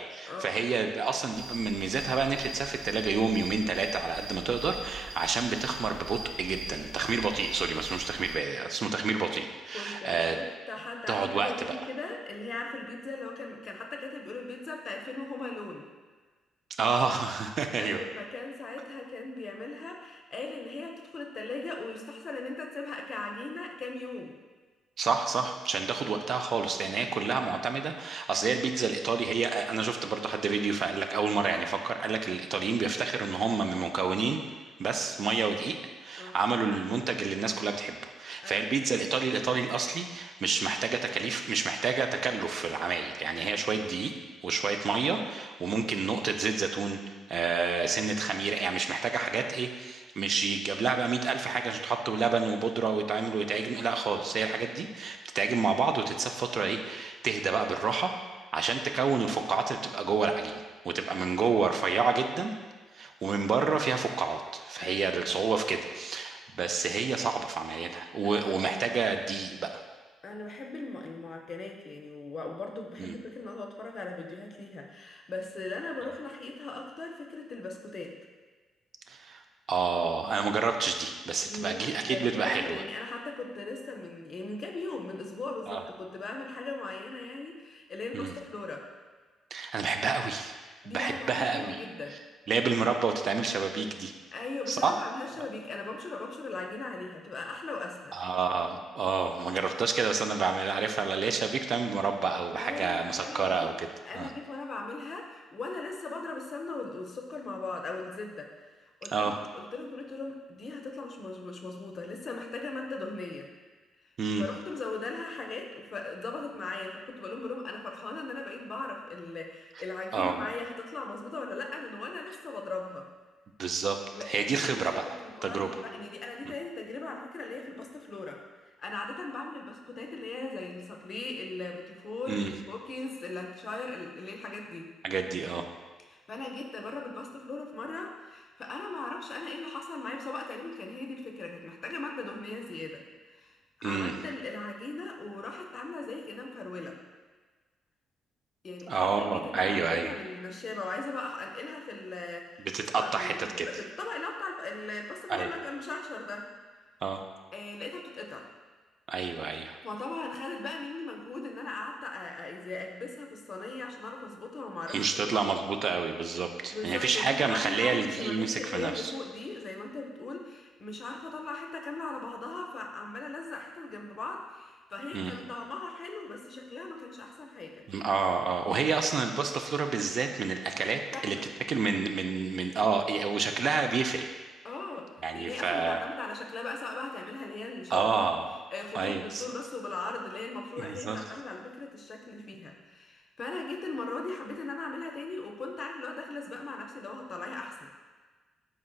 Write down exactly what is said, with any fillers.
فهي اصلا من ميزاتها بقى انك تسافر الثلاجه يوم يومين ثلاثه على قد ما تقدر، عشان بتخمر ببطء جدا، تخمير بطيء سوري بس مش تخمير بقى اسمه تخمير بطيء. آه تقعد وقت بقى كده اللي هي عارفه البيتزا اللي هو كان كان حتى كاتب بيقول البيتزا بتاعت فيلم هوم الون. اه ايوه فكان ساعتها كان بيعملها، قال ان هي بتدخل الثلاجه ويستحسن ان انت تسيبها كعجينه كام يوم. صح صح عشان تاخد وقتها خالص، لان هي كلها معتمده. اصل هي البيتزا الايطالي هي انا شفت برضه حد فيديو فقال لك اول مره يعني فكر قال لك الايطاليين بيفتخروا ان هم من مكونين بس ميه ودقيق عملوا المنتج اللي الناس كلها بتحبه. فهي البيتزا الايطالي الايطالي الاصلي مش محتاجه تكاليف، مش محتاجه تكلف في العمايل، يعني هي شويه دقيق وشويه ميه وممكن نقطه زيت زيتون آه سنه خميره، يعني مش محتاجه حاجات ايه مش يجيب لها بقى مئة ألف حاجه عشان تحط لبن وبودره ويتعمل ويتعجن، لا خالص. هي الحاجات دي بتتعجن مع بعض وتتساب فتره ايه تهدى بقى بالراحه عشان تكون الفقاعات اللي بتبقى جوه العجين، وتبقى من جوه رفيعه جدا ومن بره فيها فقاعات. فهي الصعوبه في كده، بس هي صعبه في عمليتها ومحتاجه دقيق بقى. انا بحب المعجنات يعني، وبرضه بحب فكره ان انا اتفرج على فيديوهات ليها، بس اللي انا بروح ناحيتها اكتر فكره البسكوتات. اه انا ما جربتش دي، بس تبقى اكيد بتبقى حلوه. يعني انا حتى كنت لسه من يعني من كام يوم من اسبوع بالظبط آه. كنت بعمل حاجه معينه يعني اللي هي الباستا فلورا. انا بحبها قوي بحبها قوي جدا، اللي هي بالمربى وتتعمل شبابيك دي. ايوه صح بعملها شبابيك، انا بمشي بمشي بالعجينه عليها تبقى احلى واسهل. اه اه ما جربتهاش كده، بس انا بعمل عارفها اللي هي شبابيك تعمل مربى او بحاجه مسكره او كده. انا جيت وانا بعملها وانا لسه بضرب السمنه والسكر مع بعض او الزبده، اه قلت لهم قلت لهم دي هتطلع مش مش مظبوطه، لسه محتاجه ماده دهنيه. فرحت مزوده لها حاجات فظبطت معايا. كنت بقول لهم بقول انا فرحانه ان انا بقيت بعرف العجينه معايا هتطلع مظبوطه ولا لا من وانا لسه بضربها. بالظبط هي دي الخبره بقى، تجربه. يعني دي انا دي تاني تجربه على فكره اللي هي في الباستا فلورا. انا عاده بعمل البسكوتات اللي هي زي السابلي البيتيفور السبوكيز اللانكشاير اللي هي الحاجات دي الحاجات دي اه فانا جيت اجرب الباستا فلورا في مره، فانا ما اعرفش انا ايه اللي حصل معايا، بسواء تقريبا كان هي دي الفكره، كانت محتاجه ماده دهنيه زياده. عملت العجينه وراحت عامله زي كده مفروله يعني. اه ايوه ايوه النشابه، وعايزه بقى انقلها في بتتقطع حتت كده في الطبق اللي هو بتاع الباستا اللي كان مشعشر ده. اه لقيتها بتتقطع. ايوه ايوه فطبعا خدت بقى مني مجهود ان انا قعدت ازاي اكبسها في الصينيه عشان اعرف اظبطها، وما عرفتش مش تطلع مظبوطه قوي. بالظبط يعني مفيش حاجه مخليه الدقيق يمسك في نفسه دي زي ما انت بتقول، مش عارفه اطلع حته كامله على بعضها، فعماله الزق حتت جنب بعض، فهي كان طعمها حلو بس شكلها ما كانش احسن حاجه. اه اه وهي اصلا الباستا فلورا بالذات من الاكلات اللي بتتاكل من من من اه وشكلها بيفرق اه يعني ف على شكلها بقى، سواء بقى هتعملها اللي هي اه ايوه بالطول بس وبالعرض اللي هي المفروض هي بتعتمد على فكره الشكل فيها. فانا جيت المره دي حبيت ان انا اعملها تاني، وكنت عارفه لو داخله سباق مع نفسي ده هتطلعيها احسن.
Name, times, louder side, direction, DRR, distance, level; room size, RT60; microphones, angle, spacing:
voice 1, 0.0-10.4 11.1-11.7 16.8-18.1 25.0-34.4 34.8-44.1 44.4-47.0 47.3-58.1 58.5-62.5 62.9-69.8 73.0-73.1 79.1-79.4 79.7-82.8 85.7-85.8 88.1-88.3 89.5-90.5 90.9-91.8 92.5-94.1 94.7-94.9 98.1-103.9 104.1-104.3 109.1-109.4 114.2-114.4 120.1-120.4 123.6-124.0 124.3-125.0 125.4-125.7 126.5-126.6 132.3-132.5 135.0-135.6 143.8-144.1 148.9-150.1 152.7-153.7 155.3-155.5 157.0-157.2 159.1-159.8 164.9-169.1 175.1-175.3 177.9-181.4 181.7-184.3 185.2-186.0 187.9-188.5 188.9-189.4 190.8-191.2, right 5 dB, 55° right, 6 dB, 0.3 m, -29 dB
sound 1, 1.3-8.4, right 1 dB, 85° right, 0.8 m, -41 dB
voice 2, 9.7-15.9 17.8-24.3 36.2-36.4 38.4-38.7 64.8-65.1 68.2-68.6 70.2-78.1 81.4-88.9 90.8-92.2 94.3-98.2 102.5-103.7 104.0-113.5 114.4-123.1 124.1-134.9 136.1-147.0 148.6-152.7 153.0-156.5 157.5-158.5 159.8-165.4 166.7-177.8 181.1-181.5 184.6-188.2 188.7-197.9, left 3 dB, 45° left, 2 dB, 0.5 m, -39 dB
4.2 x 3.7 x 2.3 m, 1.3 s
cardioid pair, 90°, 0 cm